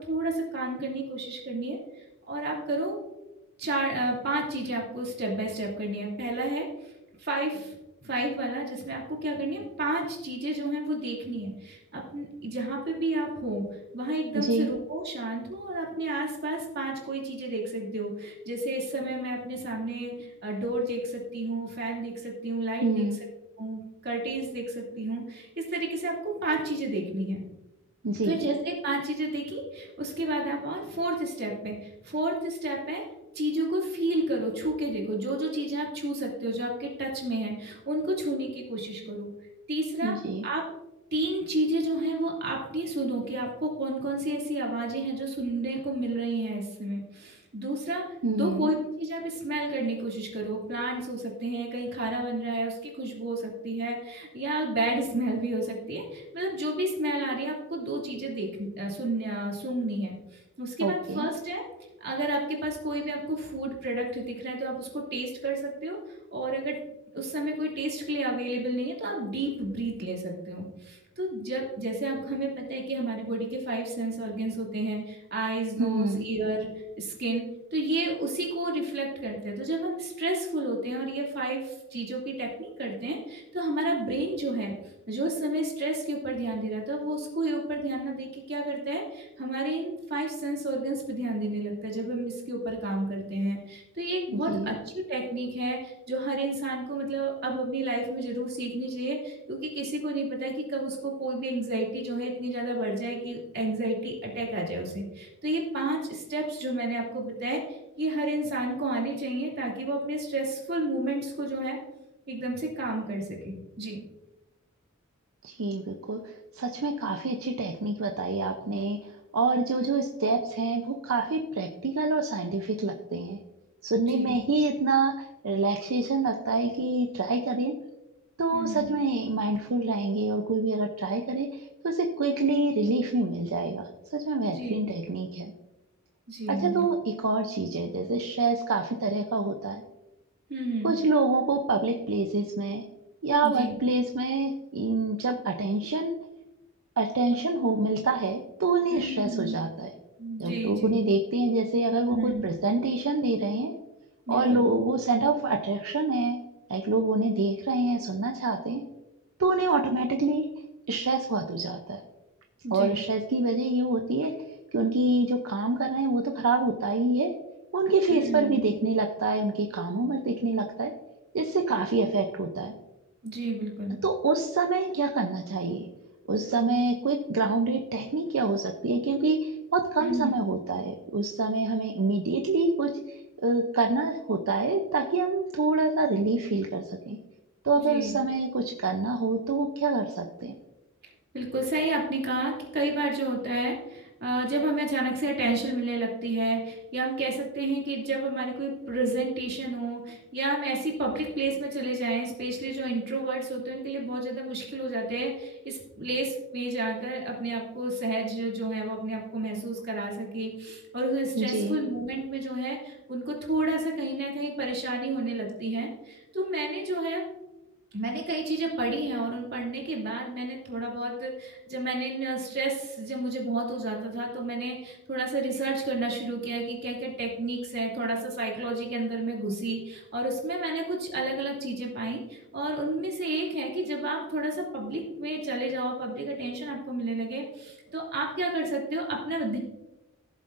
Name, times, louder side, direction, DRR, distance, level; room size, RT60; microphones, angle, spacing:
voice 1, 0.1-1.8 2.3-3.0 3.6-6.7 7.2-7.7 8.0-13.6 13.9-23.1 23.6-27.4 28.2-33.0 33.3-39.3 39.7-40.1 40.4-40.6 41.1-60.2 60.6-61.6 62.0-66.0 66.3-66.8 67.1-76.7 77.0-77.4 77.7-84.7 85.1-94.7 95.1-111.8 112.3-114.0 123.9-124.4 128.5-128.9 134.4-134.8 136.3-136.8 140.5-141.0 143.4-143.7 148.9-149.6 150.2-151.0 152.1-152.4 154.3-154.7 162.6-163.0 168.1-168.5 173.2-173.9 180.0-180.3 187.8-188.1 191.3-217.3 217.9-239.6, right 2 dB, 50° right, -2 dB, 2.6 m, -31 dB
voice 2, 14.3-14.7 22.8-23.2 28.0-28.4 40.0-40.5 48.2-48.7 60.8-61.3 75.8-76.2 94.3-94.7 115.4-123.4 123.8-127.7 128.4-135.5 136.5-139.8 140.8-142.8 143.2-146.1 147.0-149.9 150.4-153.7 154.3-156.4 156.7-158.8 159.4-160.5 160.9-162.0 162.7-164.3 164.7-167.3 167.7-170.9 171.3-172.7 174.0-175.9 176.3-187.2 187.6-190.5 211.3-211.8, right 3 dB, 80° right, 4 dB, 0.7 m, -26 dB
16.5 x 7.3 x 2.6 m, 0.99 s
head